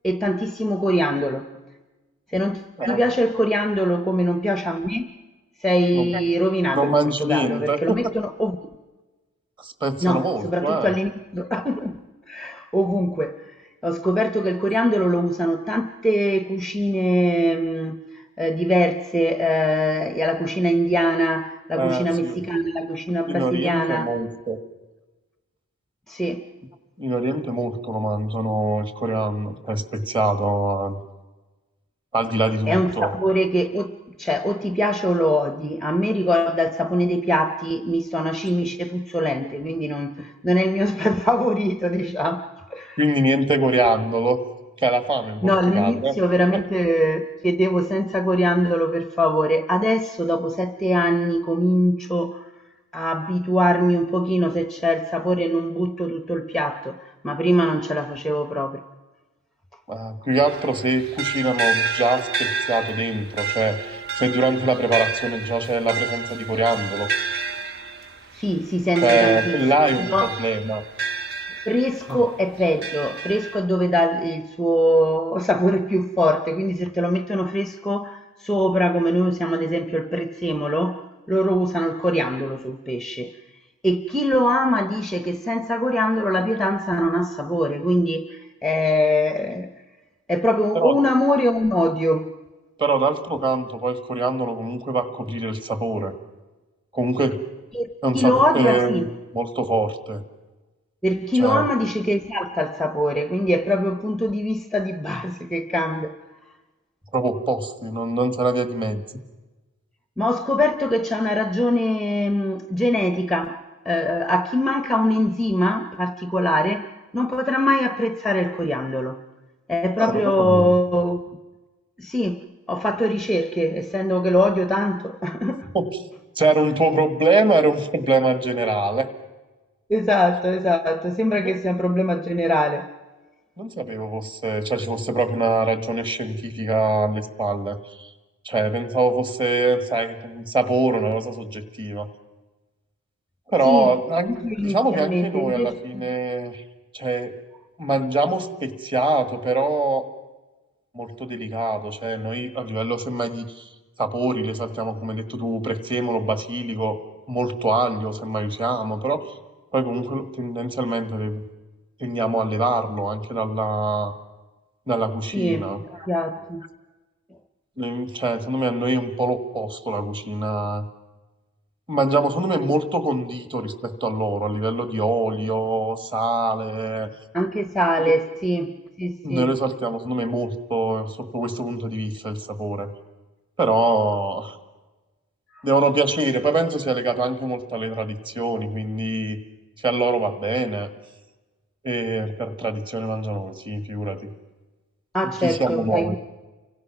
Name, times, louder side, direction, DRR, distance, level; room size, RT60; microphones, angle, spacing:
voice 1, 0.0-1.6 2.3-5.0 5.6-8.6 10.0-12.0 12.3-13.4 13.8-24.1 26.1-26.4 32.7-43.0 45.4-52.5 52.9-58.8 68.4-69.7 70.0-70.3 71.7-81.0 81.3-83.3 83.8-89.7 90.3-92.3 97.7-97.9 98.1-99.0 101.0-106.1 110.2-119.2 119.7-121.2 122.0-122.4 122.7-125.7 129.9-132.9 143.7-143.9 144.3-146.0 165.3-165.7 166.1-166.7 177.3-179.5 195.1-196.2, equal, ahead, 7 dB, 0.7 m, -22 dB
voice 2, 6.7-8.1 9.6-10.9 21.7-22.4 23.3-24.6 27.0-31.0 32.1-33.1 43.0-44.4 44.8-46.1 59.9-67.1 69.0-70.8 72.1-72.2 90.7-90.9 92.8-96.1 96.9-97.4 98.0-99.1 99.3-100.2 101.4-101.6 107.1-109.0 120.0-120.7 125.7-125.8 126.3-129.1 131.4-131.5 133.6-138.1 138.4-142.1 143.5-144.3 144.6-146.6 146.9-147.3 147.8-150.0 150.9-153.7 154.0-157.0 157.3-159.3 159.7-161.4 162.0-164.1 164.9-165.8 167.8-170.9 171.9-177.1 179.2-182.9 183.6-184.5 185.6-189.4 189.8-190.9 191.8-194.3 195.2-196.2, right 2 dB, 20° right, 9 dB, 1.5 m, -23 dB
sound 1, 60.4-72.1 72.6-73.6, right 5 dB, 45° right, 1.4 m, -29 dB
30.0 x 24.5 x 6.0 m, 1.2 s
head